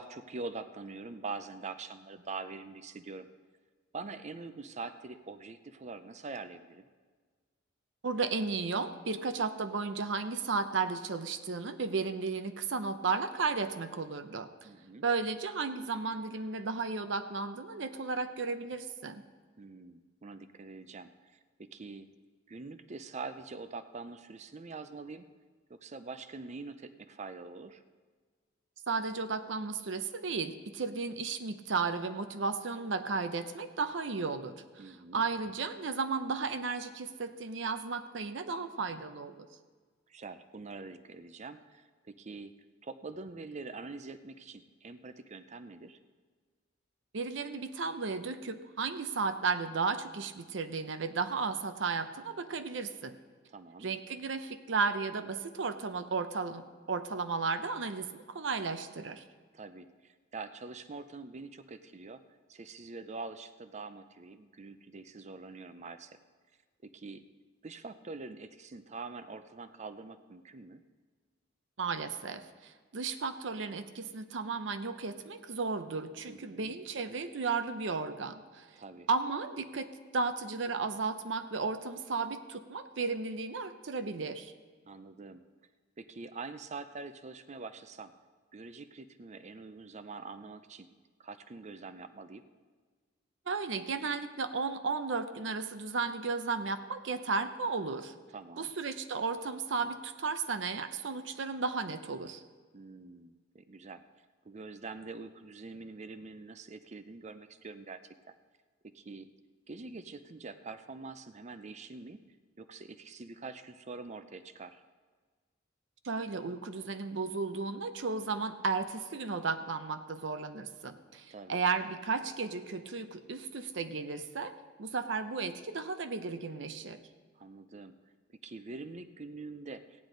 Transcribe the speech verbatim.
çok iyi odaklanıyorum, bazen de akşamları daha verimli hissediyorum. Bana en uygun saatleri objektif olarak nasıl ayarlayabilirim? Burada en iyi yol birkaç hafta boyunca hangi saatlerde çalıştığını ve verimliliğini kısa notlarla kaydetmek olurdu. Hı hı. Böylece hangi zaman diliminde daha iyi odaklandığını net olarak görebilirsin. Hmm, buna dikkat edeceğim. Peki günlükte sadece odaklanma süresini mi yazmalıyım yoksa başka neyi not etmek faydalı olur? Sadece odaklanma süresi değil, bitirdiğin iş miktarı ve motivasyonunu da kaydetmek daha iyi olur. Hı hı. Ayrıca ne zaman daha enerjik hissettiğini yazmak da yine daha faydalı olur. Güzel, bunlara da dikkat edeceğim. Peki topladığım verileri analiz etmek için en pratik yöntem nedir? Verilerini bir tabloya döküp hangi saatlerde daha çok iş bitirdiğine ve daha az hata yaptığına bakabilirsin. Tamam. Renkli grafikler ya da basit ortama, ortal- ortalamalarda analizini kolaylaştırır. Tabii. Ya çalışma ortamı beni çok etkiliyor. Sessiz ve doğal ışıkta daha motiveyim. Gürültüde ise zorlanıyorum maalesef. Peki dış faktörlerin etkisini tamamen ortadan kaldırmak mümkün mü? Maalesef. Dış faktörlerin etkisini tamamen yok etmek zordur. Hı Çünkü hı. beyin çevreye duyarlı bir organ. Tabii. Ama dikkat dağıtıcıları azaltmak ve ortamı sabit tutmak verimliliğini arttırabilir. Anladım. Peki aynı saatlerde çalışmaya başlasam, biyolojik ritmi ve en uygun zaman anlamak için kaç gün gözlem yapmalıyım? Böyle genellikle on on dört gün arası düzenli gözlem yapmak yeterli olur. Bu Tamam. süreçte ortamı sabit tutarsan eğer sonuçların daha net olur. Hmm, e, güzel. Bu gözlemde uyku düzenimin verimini nasıl etkilediğini görmek istiyorum gerçekten. Peki gece geç yatınca performansım hemen değişir mi? Yoksa etkisi birkaç gün sonra mı ortaya çıkar? Şöyle uyku düzenin bozulduğunda çoğu zaman ertesi gün odaklanmakta zorlanırsın. Tabii. Eğer birkaç gece kötü uyku üst üste gelirse bu sefer bu etki daha da belirginleşir. Anladım. Peki verimlilik günlüğümde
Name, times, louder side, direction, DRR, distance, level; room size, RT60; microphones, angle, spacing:
voice 1, 0.0-3.3 3.9-6.9 14.6-15.0 19.6-22.1 22.5-25.3 25.7-27.8 34.8-35.2 40.1-42.5 42.8-46.0 53.5-53.9 59.5-62.2 62.5-66.2 66.8-67.3 67.6-70.8 76.3-76.7 78.8-79.1 84.9-85.4 86.0-88.1 88.5-90.9 91.2-92.4 98.3-98.7 102.7-104.0 104.4-108.0 108.3-108.4 108.8-109.3 109.7-112.2 112.6-114.8 121.3-121.6 127.4-127.9 128.4-130.0, right 3 dB, 40° right, 11 dB, 0.5 m, -45 dB
voice 2, 8.0-14.7 15.0-19.2 28.9-39.5 47.1-53.2 53.8-59.2 71.8-78.7 79.1-84.5 93.5-98.1 98.6-102.4 116.0-127.0, right 4 dB, 75° right, 10 dB, 0.7 m, -34 dB
15.5 x 10.0 x 3.9 m, 1.5 s
head